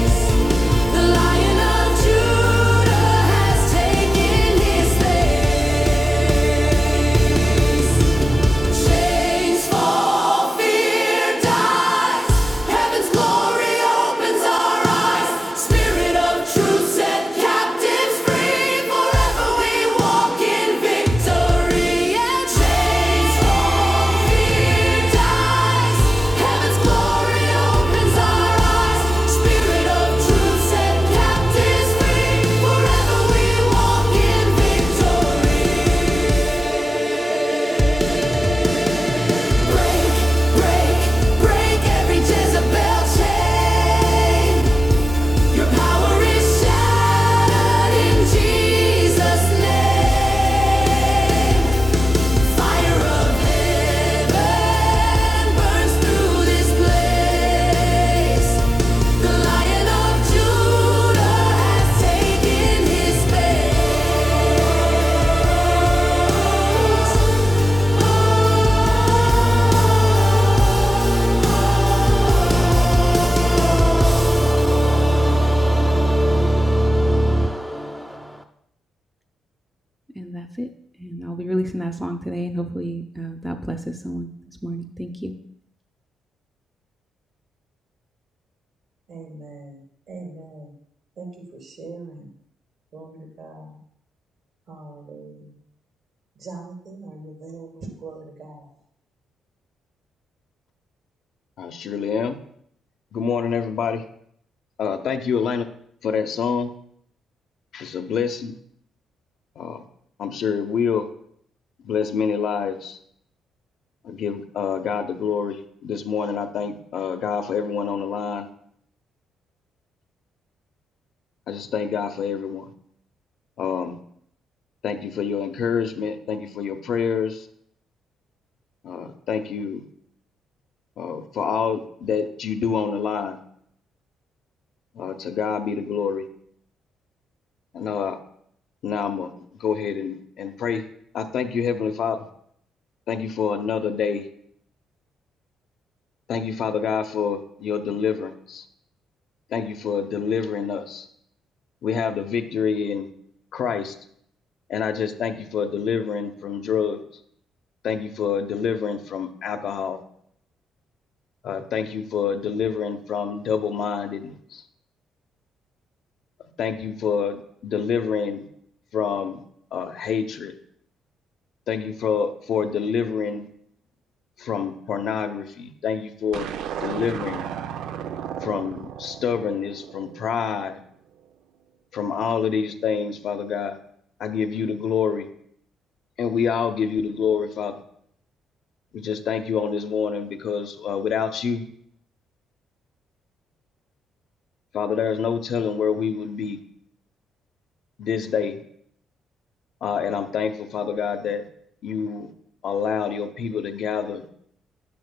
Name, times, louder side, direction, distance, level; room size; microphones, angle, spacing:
voice 1, 0.0-78.4 80.2-80.7 81.0-84.3 84.6-85.3, equal, 5° right, 0.6 m, -17 dB
voice 2, 89.1-89.8 90.1-90.7 91.2-92.3 92.9-93.8 94.7-95.5 96.4-98.7, right 3 dB, 65° right, 3.7 m, -40 dB
voice 3, 101.6-102.4 103.1-104.0 104.8-105.7 106.0-106.7 107.7-108.6 109.6-109.8 110.2-111.1 111.8-113.0 114.0-118.5 121.5-122.7 123.6-124.0 124.8-127.5 128.8-129.8 131.0-133.4 134.9-136.3 137.7-138.2 138.8-139.3 139.6-140.8 141.1-142.2 143.1-144.2 146.3-148.6 149.5-151.1 151.8-153.1 153.5-154.0 154.7-157.0 157.8-160.0 161.4-164.6 166.6-168.5 168.9-169.4 169.7-170.5 171.7-173.5 174.4-176.5 176.8-177.5 178.4-180.8 181.9-183.8 184.2-185.3 186.2-187.8 188.9-191.6 194.7-196.6 198.0-198.6 199.8-201.4 201.8-202.3 202.6-204.3, left 6 dB, 70° left, 0.7 m, -26 dB
sound 1, 176.3-180.7, right 9 dB, 85° right, 0.4 m, -34 dB
10.0 x 9.3 x 2.2 m
cardioid pair, 90°, 0 cm